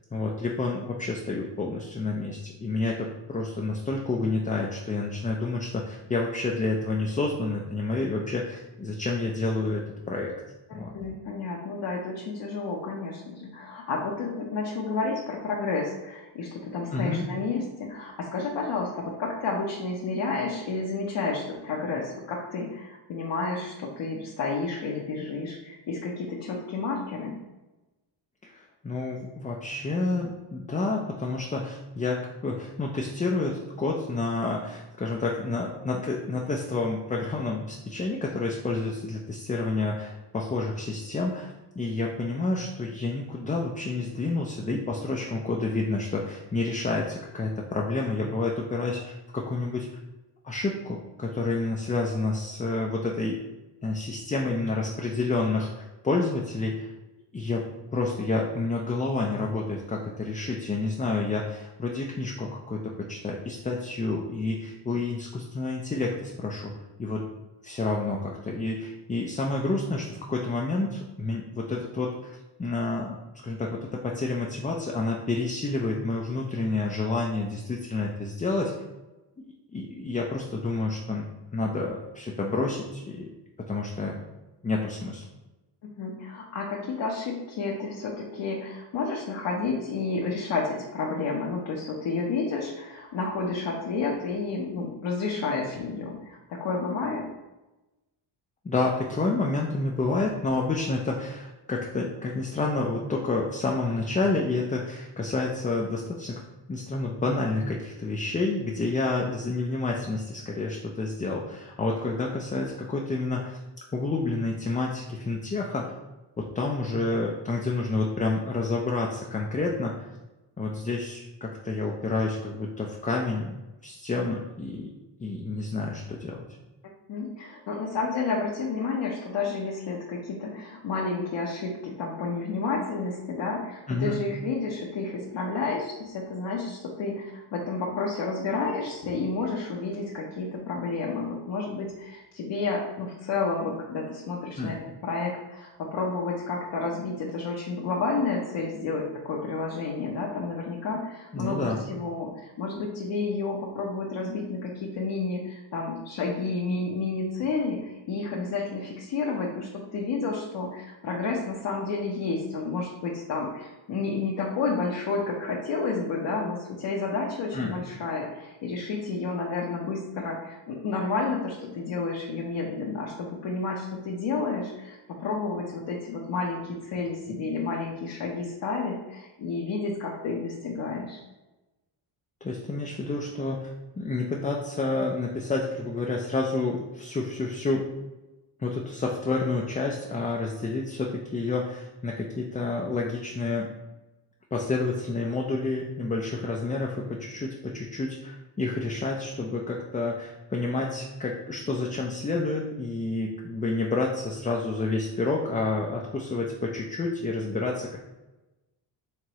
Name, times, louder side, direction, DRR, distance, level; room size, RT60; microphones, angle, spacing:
voice 1, 0.1-10.3 10.7-10.9 16.9-17.3 28.4-49.9 50.4-53.4 53.8-56.9 57.3-57.7 57.9-66.7 67.0-67.2 67.6-73.2 73.4-78.7 79.4-81.2 81.5-83.3 83.7-84.2 84.6-85.2 98.6-106.3 106.7-113.6 113.9-115.9 116.4-120.1 120.6-123.6 123.8-124.9 125.2-126.5 133.9-134.2 144.6-144.8 151.3-151.8 167.5-167.7 182.4-183.7 184.0-187.8 188.6-193.7 194.5-208.0, left 3 dB, 15° left, -1 dB, 0.4 m, -29 dB
voice 2, 10.7-27.3 86.0-97.3 127.1-181.2, left 4 dB, 60° left, -2 dB, 0.8 m, -31 dB
4.6 x 2.9 x 2.9 m, 1.0 s
cardioid pair, 75°, 50 cm